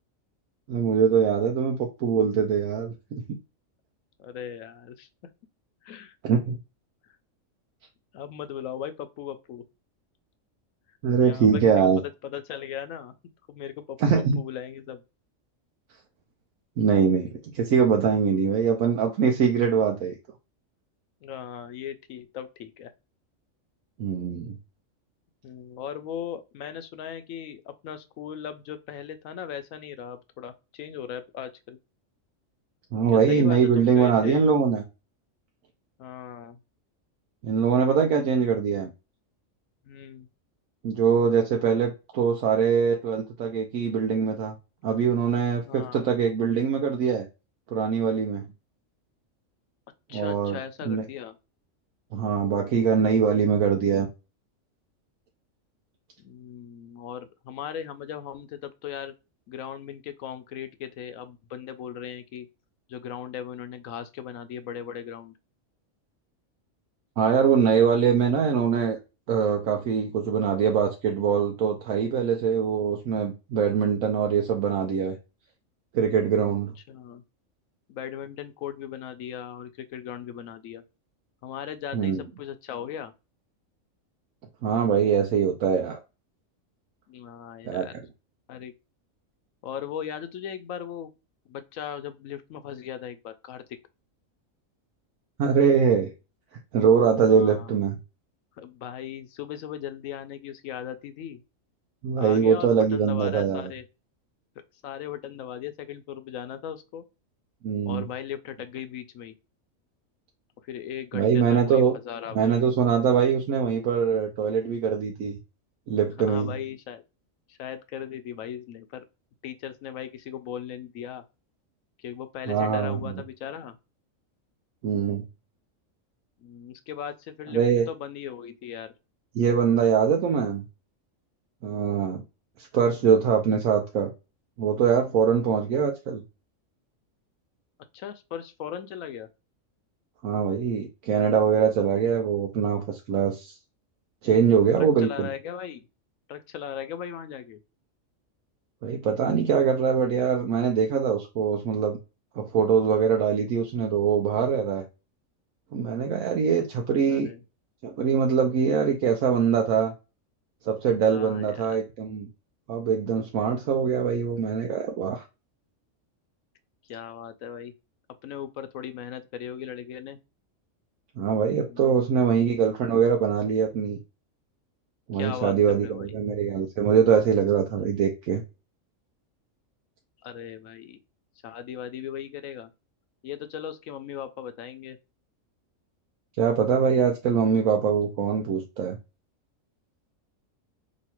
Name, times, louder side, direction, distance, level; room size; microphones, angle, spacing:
voice 1, 0.7-3.2 6.2-6.6 11.0-12.0 14.0-14.4 16.8-20.1 24.0-24.6 32.9-34.8 37.4-38.9 40.8-44.5 44.8-47.3 47.7-48.4 50.1-51.0 52.1-54.1 67.2-69.0 69.3-75.2 75.9-76.7 81.9-82.2 84.6-86.0 87.6-87.9 95.4-96.1 96.7-98.0 102.0-103.7 107.6-108.0 111.1-112.0 112.3-115.4 115.9-116.5 122.5-123.1 124.8-125.2 127.5-127.9 129.4-130.6 131.6-132.2 132.7-134.1 134.6-136.2 140.2-143.6 144.2-145.3 148.8-152.0 152.4-154.8 155.7-157.3 157.8-159.9 160.7-162.3 162.7-165.2 171.2-174.0 175.1-178.4 186.4-189.0, right 7 dB, 85° right, 1.0 m, -23 dB
voice 2, 4.2-5.1 5.8-6.2 8.1-9.6 11.2-13.1 13.5-14.0 14.4-15.0 21.2-22.9 25.4-31.8 33.1-34.4 36.0-36.6 39.9-40.3 45.6-46.1 50.1-51.4 56.2-59.1 59.5-62.5 62.9-65.3 76.9-77.2 77.9-80.8 81.4-83.1 87.1-87.9 88.5-88.7 89.6-91.1 91.5-93.6 97.2-97.7 98.6-101.4 102.2-103.8 104.8-107.0 107.9-109.4 110.6-112.6 116.3-117.0 117.5-119.0 119.4-121.2 122.0-123.8 126.4-127.6 127.9-128.9 137.9-139.3 145.0-145.8 146.3-147.6 157.0-157.4 161.0-161.8 166.9-167.7 168.2-170.2 171.7-172.1 175.1-176.1 180.2-181.0 181.4-182.7 183.2-185.0, left 9 dB, 80° left, 1.0 m, -38 dB
3.1 x 2.7 x 4.3 m
omnidirectional pair, 1.4 m